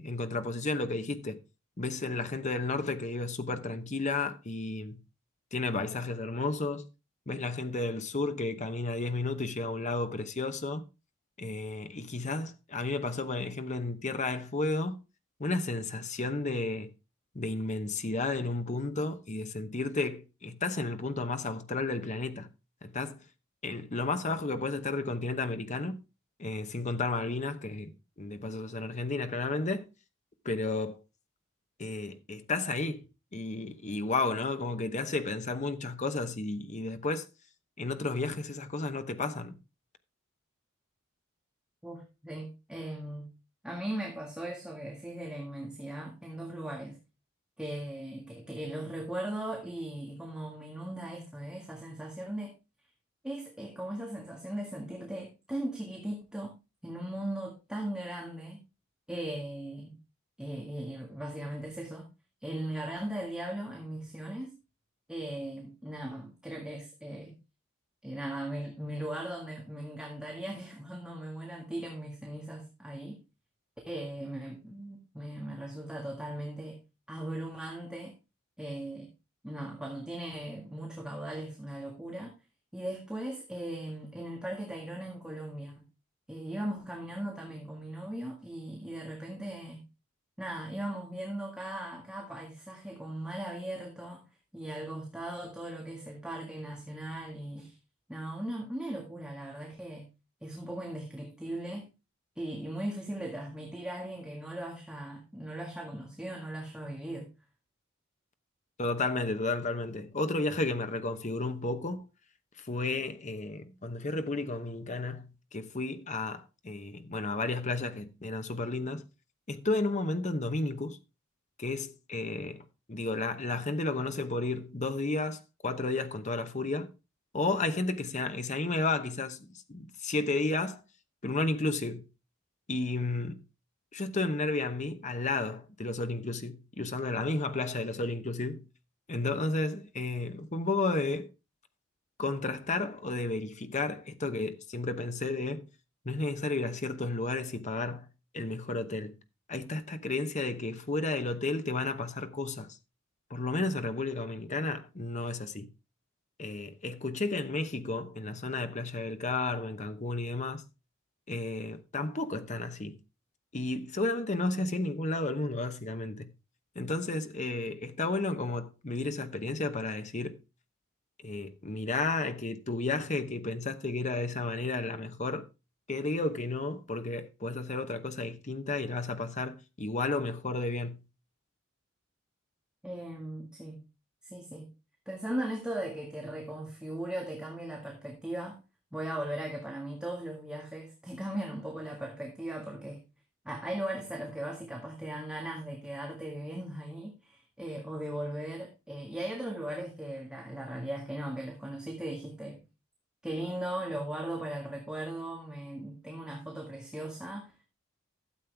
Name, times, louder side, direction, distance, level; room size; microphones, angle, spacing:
voice 1, 0.0-1.4 1.8-5.0 5.5-6.9 7.3-10.8 11.4-15.0 15.4-16.9 17.3-22.5 22.8-23.3 23.6-26.0 26.4-29.9 30.4-31.0 31.8-37.3 37.8-39.5 108.8-112.0 112.6-119.0 119.5-121.0 121.6-126.9 127.3-130.8 131.2-132.1 132.7-133.4 133.9-138.7 139.1-141.3 142.2-145.7 146.0-148.1 148.3-149.2 149.5-152.8 153.3-155.7 156.4-160.7 161.3-163.0 163.5-166.3 166.7-170.4 171.2-175.5 175.9-181.1, left 3 dB, 35° left, 0.9 m, -32 dB
voice 2, 41.8-43.3 43.6-47.0 47.6-52.5 53.2-56.6 56.8-58.6 59.1-60.0 60.4-62.1 62.4-64.6 65.1-67.4 68.0-73.2 73.9-76.8 77.1-78.2 78.6-79.1 79.4-82.4 82.7-85.9 86.3-89.9 90.4-94.2 94.5-97.8 98.1-100.1 100.4-101.9 102.4-107.3 182.8-183.8 184.2-184.7 185.1-188.6 188.9-193.0 193.5-202.6 203.2-207.5, right 1 dB, 5° right, 1.8 m, -38 dB
12.5 x 7.5 x 3.4 m
head